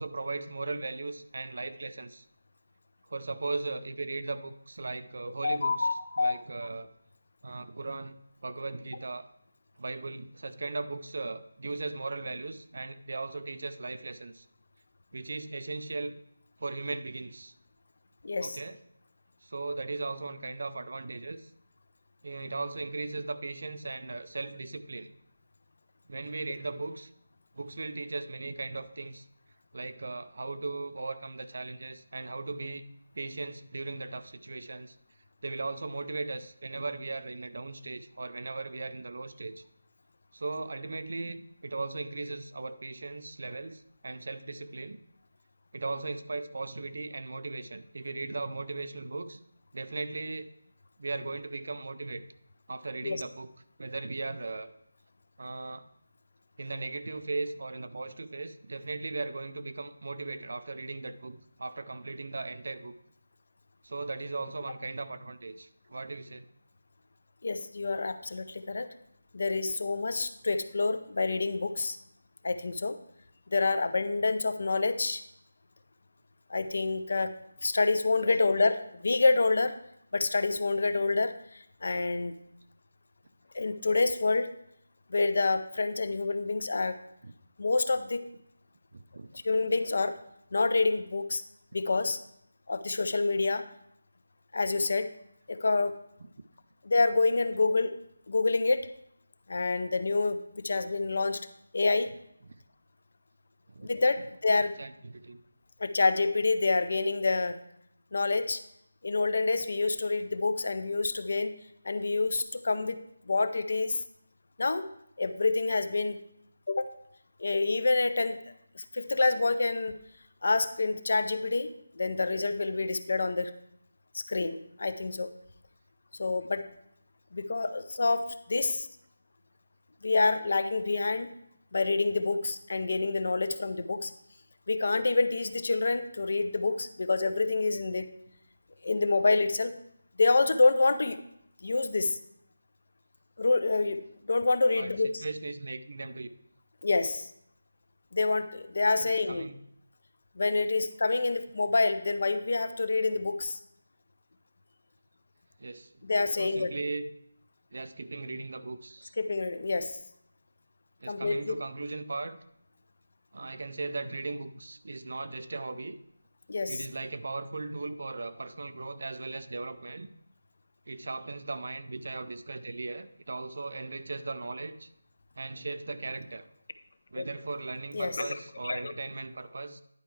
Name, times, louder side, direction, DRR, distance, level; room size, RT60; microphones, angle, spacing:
voice 1, 0.0-2.3 3.1-5.9 6.2-6.9 7.4-9.3 9.8-14.5 15.1-16.2 16.6-17.5 18.4-18.8 19.4-21.5 22.2-25.1 26.1-27.1 27.5-29.3 29.7-32.9 33.2-35.0 35.4-39.6 40.3-45.0 45.7-49.4 49.7-50.5 51.0-52.3 52.7-53.5 53.8-54.7 55.4-55.8 56.6-63.0 63.8-66.5 87.2-87.3 88.9-89.4 103.7-103.9 104.8-105.4 144.7-146.3 149.0-149.6 155.6-156.0 156.4-157.1 157.7-159.1 161.0-162.4 163.3-166.0 166.7-170.1 170.9-174.9 175.4-176.5 177.1-179.8, right 3 dB, 45° right, 12 dB, 0.4 m, -37 dB
voice 2, 5.4-6.4 18.2-18.6 53.0-53.2 67.4-68.9 69.3-72.0 72.4-73.0 73.5-75.2 76.5-77.3 77.6-79.7 80.1-82.3 83.5-84.5 85.1-87.0 87.6-88.2 89.4-90.2 90.5-91.4 91.7-92.2 92.7-93.6 94.5-95.1 95.5-95.9 96.8-97.9 98.3-98.9 99.5-101.5 101.7-102.1 103.8-104.7 105.8-107.6 108.1-108.6 109.0-111.5 111.8-113.0 113.3-114.0 114.6-114.8 115.2-116.2 116.7-116.9 117.4-118.4 118.7-119.9 120.4-121.7 121.9-123.5 124.1-125.3 126.2-126.6 127.3-128.9 130.0-131.3 131.7-134.1 134.7-138.1 138.8-139.8 140.2-141.2 141.6-142.2 143.4-145.2 146.8-147.3 148.1-149.5 150.4-153.6 156.0-156.7 159.2-160.0 161.1-161.6 166.5-166.8 177.2-177.3 177.9-178.4 178.6-178.9, left 3 dB, 40° left, 11 dB, 0.5 m, -27 dB
10.5 x 4.5 x 4.5 m, 0.72 s
figure-of-eight pair, 180°, 0 cm